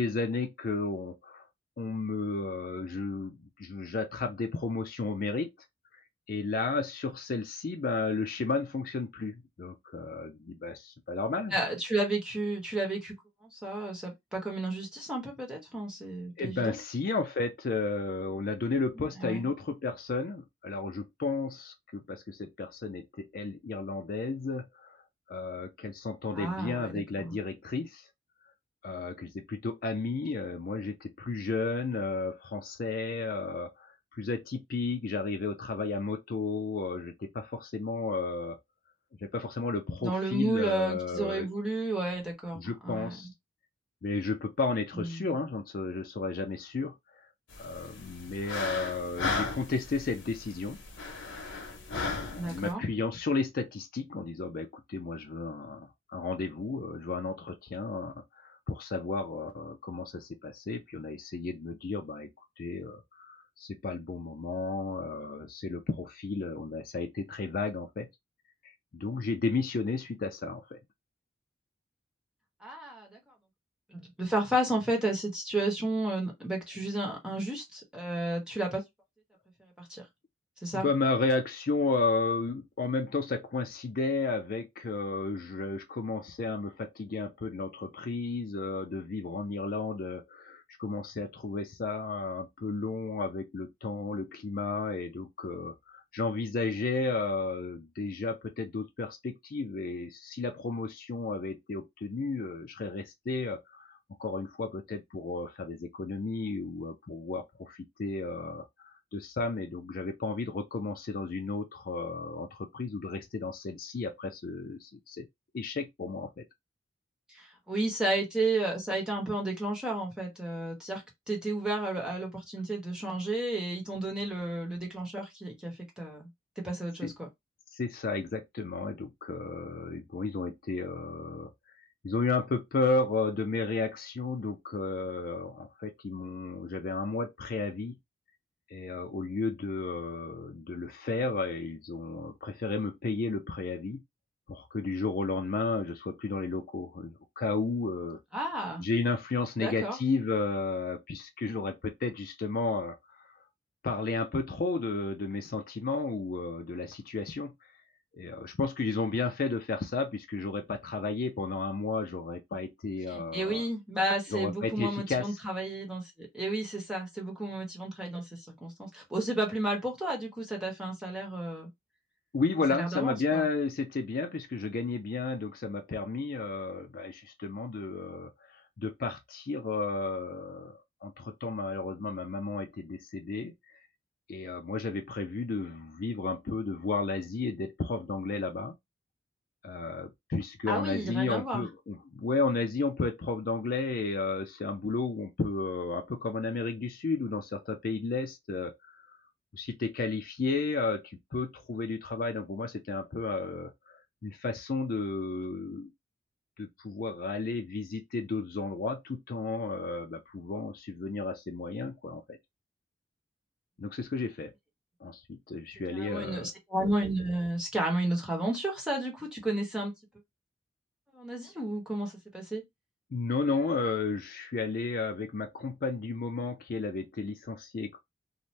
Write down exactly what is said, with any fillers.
Des années qu'on on me, heu, je je j'attrape des promotions au mérite et là, sur celle-ci, bah, le schéma ne fonctionne plus. Donc heu, je dis: «Bah, c'est pas normal». Ah, tu l'as vécu tu l'as vécu comment ça? Ça pas comme une injustice un peu peut-être? Enfin, c'est pas Et ben, évident? si en fait, heu, on a donné le poste Ah à une ouais? autre personne. Alors je pense que parce que cette personne était elle irlandaise, heu, qu'elle s'entendait Ah bien ouais, avec la d'accord. directrice, heu, qu'ils étaient plutôt amis. Heu, moi j'étais plus jeune, heu, français, heu, plus atypique. J'arrivais au travail à moto, heu, j'étais pas forcément, heu, j'avais pas forcément le Dans le profil, moule, heu, qu'ils auraient heu voulu, ouais, d'accord, je ouais. pense, mais je peux pas en être sûr, Mmh. hein, j'en ne se je serai jamais sûr. Heu, mais heu, j'ai contesté cette décision en D'accord. m'appuyant sur les statistiques, en disant: «Bah, écoutez, moi je veux un un rendez-vous, heu, je veux un entretien, heu, pour savoir, heu, comment ça s'est passé». Puis on a essayé de me dire: «Bah, écoutez, heu, c'est pas le bon moment, heu, c'est le profil», heu, on a ça a été très vague en fait. Donc j'ai démissionné suite à ça, en fait. Ah d'accord, donc de faire face en fait à cette situation, heu, n bah, que tu jugeais in injuste, heu, tu l'as pas supporté, tu as préféré partir, c'est ça? Bah, ma réaction, heu, en même temps ça coïncidait avec, heu, je je commençais à me fatiguer un peu de l'entreprise, heu, de vivre en Irlande, heu, je commençais à trouver ça un peu long avec le temps, le climat et donc heu, j'envisageais, heu, déjà peut-être d'autres perspectives et si la promotion avait été obtenue, heu, je serais resté, heu, encore une fois peut-être pour, heu, faire des économies ou, heu, pour pouvoir profiter, heu, de ça, mais donc j'avais pas envie de recommencer dans une autre, heu, entreprise ou de rester dans celle-ci après ce ce cet échec pour moi, en fait. Oui, ça a été, heu, ça a été un peu un déclencheur en fait, heu, c'est-à-dire que tu étais ouvert à l'o à l'opportunité de changer et ils t'ont donné le le déclencheur qui qui a fait que tu as tu es passé à autre chose, C'est quoi. c'est ça exactement et donc heu, et bon ils ont été, heu, ils ont eu un peu peur, heu, de mes réactions donc heu, en fait ils m'ont j'avais un mois de préavis et heu, au lieu de, heu, de le faire, ils ont préféré me payer le préavis pour que du jour au lendemain, je sois plus dans les locaux, au cas où, heu, Ah! j'ai une influence D'accord. négative, heu, puisque j'aurais peut-être justement, heu, parlé un peu trop de de mes sentiments ou heu, de la situation et heu, je pense qu'ils ont bien fait de faire ça puisque j'aurais pas travaillé pendant un mois, j'aurais pas été, Et heu, oui, bah, c'est j'aurais pas beaucoup été moins motivant de efficace. travailler dans ces et oui, c'est ça, c'est beaucoup moins motivant de travailler dans ces circonstances. Bon, c'est pas plus mal pour toi du coup, ça t'a fait un salaire, heu, Oui, un voilà, salaire ça m'a d'avance, quoi. bien c'était bien puisque je gagnais bien, donc ça m'a permis, heu, bah, justement de, heu, de partir, heu, entre-temps, malheureusement, ma maman était décédée et heu, moi, j'avais prévu de vivre un peu, de voir l'Asie et d'être prof d'anglais là-bas, heu, Ah puisqu'en oui, Asie, rien à on peut voir. on ouais, en Asie, on peut être prof d'anglais et heu, c'est un boulot où on peut, heu, un peu comme en Amérique du Sud ou dans certains pays de l'Est, heu, où si tu es qualifié, heu, tu peux trouver du travail. Donc pour moi, c'était un peu, heu, une façon de de pouvoir aller visiter d'autres endroits tout en, heu, bah, pouvant subvenir à ses moyens quoi, en fait. Donc c'est ce que j'ai fait. Ensuite, je C'est suis allé, carrément une heu c'est carrément une, heu, c'est carrément une autre aventure ça du coup? Tu connaissais un petit peu en Asie ou comment ça s'est passé? non, non, heu, je suis allé avec ma compagne du moment qui elle avait été licenciée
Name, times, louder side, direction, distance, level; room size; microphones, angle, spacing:
voice 1, 0.0-1.5 1.8-5.5 6.3-11.6 16.4-25.0 25.3-28.0 28.8-38.6 39.2-41.5 42.5-43.3 44.0-46.9 47.6-50.8 52.0-62.3 62.6-68.1 68.9-70.8 80.7-115.3 115.5-116.4 127.0-127.1 127.7-131.5 132.0-138.0 138.7-144.0 144.5-148.2 148.8-153.3 153.8-157.5 158.2-163.7 164.3-165.4 172.3-183.5 184.3-188.7 189.6-199.1 199.5-201.0 201.3-205.9 206.6-212.4 213.8-214.5 215.0-216.5 223.1-228.0, left 3 dB, 50° left, 0.4 m, -33 dB
voice 2, 11.5-13.1 13.6-16.8 19.2-19.5 26.3-27.3 40.0-43.1 45.0-45.3 52.4-52.8 72.6-73.2 73.9-78.8 79.9-80.0 80.6-80.9 117.3-126.3 126.6-127.3 148.3-148.8 149.6-150.0 163.1-168.2 168.6-171.7 172.7-173.4 190.7-191.7 215.9-219.9 221.1-222.6, right 1 dB, 5° right, 1.0 m, -32 dB
sound 1, 47.5-52.7, left 4 dB, 90° left, 0.8 m, -36 dB
2.8 x 2.1 x 3.2 m
head